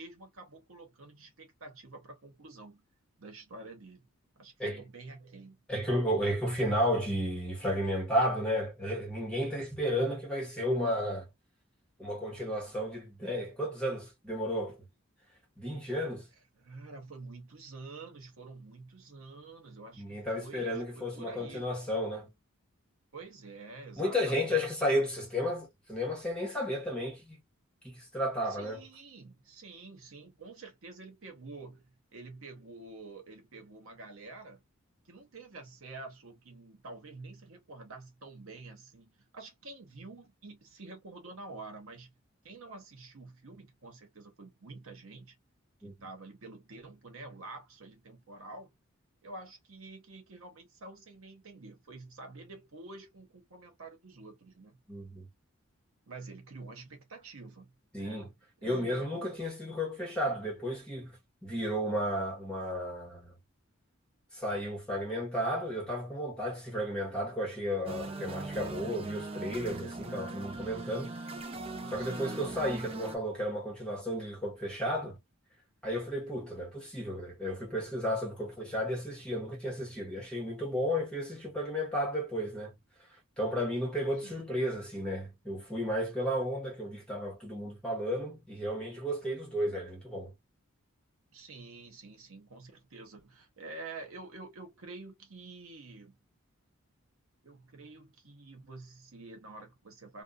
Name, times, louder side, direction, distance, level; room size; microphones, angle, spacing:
voice 1, 0.0-2.8 3.2-4.1 4.4-5.6 16.6-21.7 23.1-24.7 28.5-34.6 35.1-42.1 42.4-45.4 45.8-48.7 49.2-54.8 56.1-58.3 58.6-59.5 72.0-72.5 84.2-84.4 91.3-96.2 97.4-100.2, right 3 dB, 75° right, 1.0 m, -48 dB
voice 2, 5.7-11.3 12.0-14.8 15.6-16.3 20.0-22.3 24.0-27.4 27.8-28.8 45.8-45.9 54.9-55.3 57.9-58.3 58.6-61.1 61.4-63.3 64.3-71.2 71.9-75.2 75.8-82.7 83.4-90.3, equal, 5° left, 1.1 m, -33 dB
sound 1, 67.9-73.2, right 3 dB, 25° right, 0.4 m, -40 dB
2.5 x 2.2 x 2.3 m
head